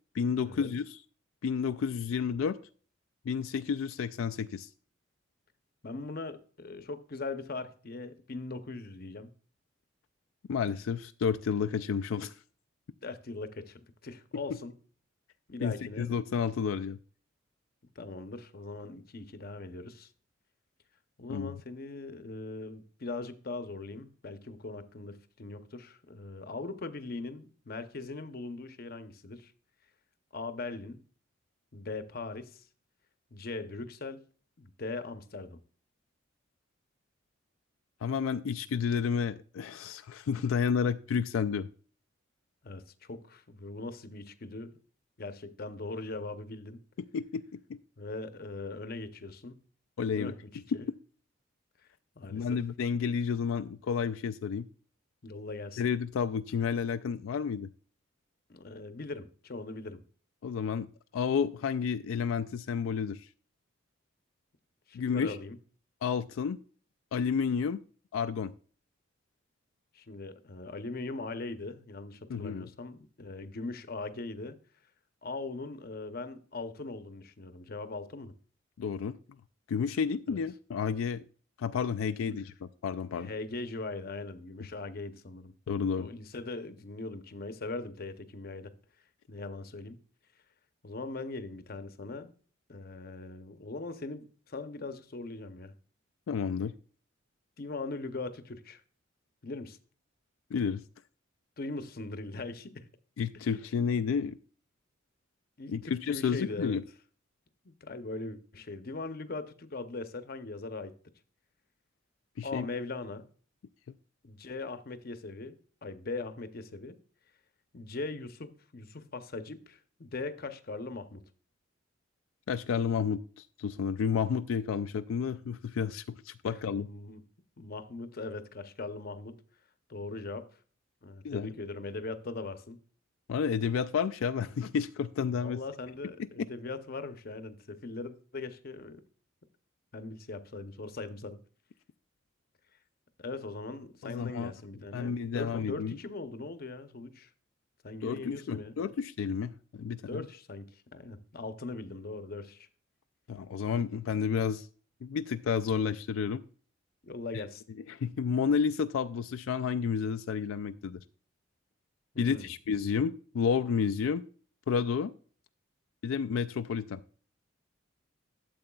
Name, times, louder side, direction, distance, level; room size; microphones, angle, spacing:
voice 1, 0.1-1.0 1.4-2.6 3.3-4.7 10.5-12.3 15.6-17.0 21.3-21.5 38.0-41.7 47.1-47.4 47.7-47.8 50.0-50.3 52.3-54.7 55.8-57.7 60.4-60.9 61.1-63.3 64.9-65.4 66.0-66.6 67.1-67.8 68.1-68.5 72.3-72.7 78.8-79.2 79.7-81.2 81.6-83.3 85.7-86.1 96.3-96.7 100.5-100.8 103.2-104.4 105.7-106.8 112.4-112.7 122.5-126.9 131.2-131.5 133.3-135.6 144.0-144.5 144.9-146.0 148.0-150.3 153.3-154.7 155.0-156.4 157.3-157.4 157.9-161.0 162.2-164.2 164.7-165.1 166.0-167.0, left 6 dB, 85° left, 0.3 m, -31 dB
voice 2, 5.8-9.3 13.0-14.7 15.5-16.2 18.0-20.1 21.2-29.5 30.3-31.0 31.7-32.7 33.3-34.2 34.6-35.6 42.6-44.7 45.2-46.8 48.0-49.6 50.1-50.9 52.2-52.6 55.2-55.8 58.5-60.0 64.9-65.6 69.9-74.6 75.2-78.3 80.3-80.4 83.2-85.5 86.0-88.7 89.3-90.0 90.8-92.3 92.7-95.7 97.6-98.8 99.4-99.8 101.6-102.9 103.4-103.6 105.6-106.8 107.6-110.9 112.4-113.3 114.2-117.0 117.7-121.2 126.4-127.2 127.6-129.4 129.9-130.5 131.0-132.8 135.4-139.0 139.9-141.4 143.2-147.3 147.8-148.7 150.1-152.7 157.0-157.6 162.1-162.5, left 3 dB, 50° left, 0.7 m, -40 dB
12.5 x 7.6 x 2.3 m
head